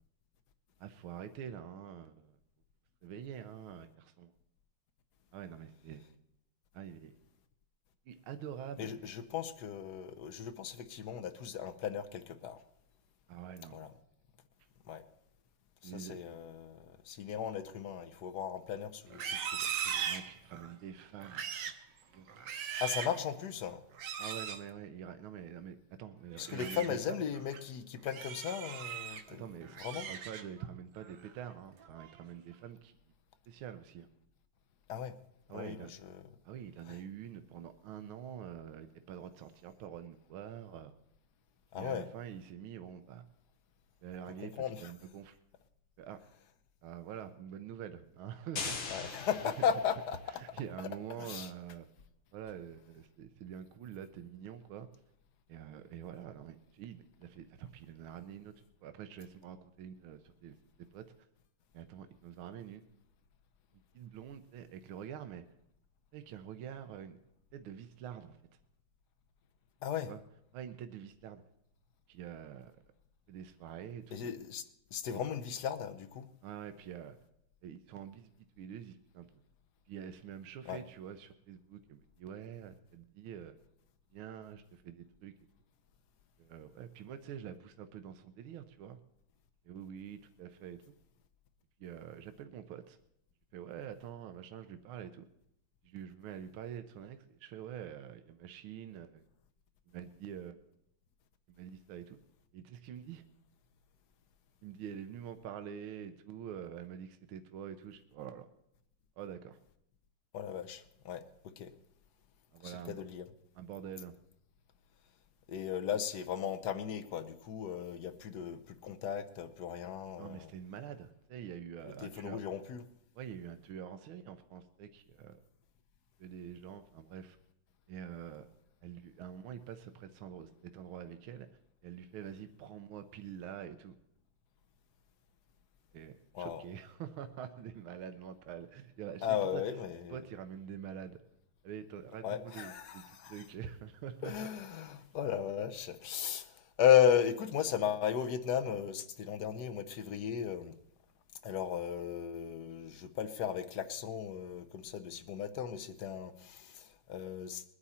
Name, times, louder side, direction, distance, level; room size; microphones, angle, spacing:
voice 1, 0.8-2.4 3.0-4.3 5.3-6.1 6.7-7.1 8.1-9.1 13.3-13.8 15.8-16.2 20.0-21.7 22.1-22.6 24.2-27.2 29.3-33.0 33.5-34.1 35.5-35.9 36.4-40.9 41.7-43.2 44.0-45.4 46.0-46.2 46.8-49.2 50.3-51.9 52.3-54.9 55.5-58.5 58.8-61.1 61.7-62.8 63.9-65.4 66.1-67.2 67.5-68.4 70.1-70.2 70.5-71.4 72.1-72.7 73.3-74.3 75.1-75.2 76.4-77.2 77.6-79.3 79.9-83.6 84.1-85.3 86.4-89.0 89.6-90.9 91.8-93.0 93.5-95.3 95.8-99.2 99.9-100.6 101.5-102.2 102.5-103.2 104.6-108.5 109.2-109.6 112.5-113.0 113.5-114.2 120.2-122.4 123.1-125.4 126.2-127.4 127.9-128.5 128.8-131.5 131.8-133.9 135.9-139.8 140.1-141.2 141.6-144.3, right 9 dB, 80° right, 1.6 m, -46 dB
voice 2, 8.8-12.6 13.7-13.9 14.9-15.0 15.8-19.6 19.8-20.0 22.8-23.8 26.4-29.4 29.8-30.1 34.9-35.1 35.5-36.1 36.9-37.0 41.7-42.1 44.4-44.9 48.9-50.2 51.2-51.5 69.8-70.1 74.1-74.6 74.9-76.3 80.7-80.8 110.3-111.2 111.6-111.7 112.6-113.2 115.5-120.5 122.0-122.8 136.3-136.6 139.2-140.2 142.2-143.3 144.2-150.7 151.4-157.7, left 9 dB, 60° left, 1.2 m, -35 dB
Livestock farm animals working animals, 19.1-20.7 21.2-21.8 22.3-23.2 23.9-24.6 26.3-26.9 27.3-27.6 28.1-29.2 29.6-30.7 31.0-31.4 31.8-32.2, right 8 dB, 60° right, 1.4 m, -39 dB
sound 1, 48.6-50.4, left 4 dB, 85° left, 2.5 m, -41 dB
21.0 x 9.8 x 4.2 m
omnidirectional pair, 2.3 m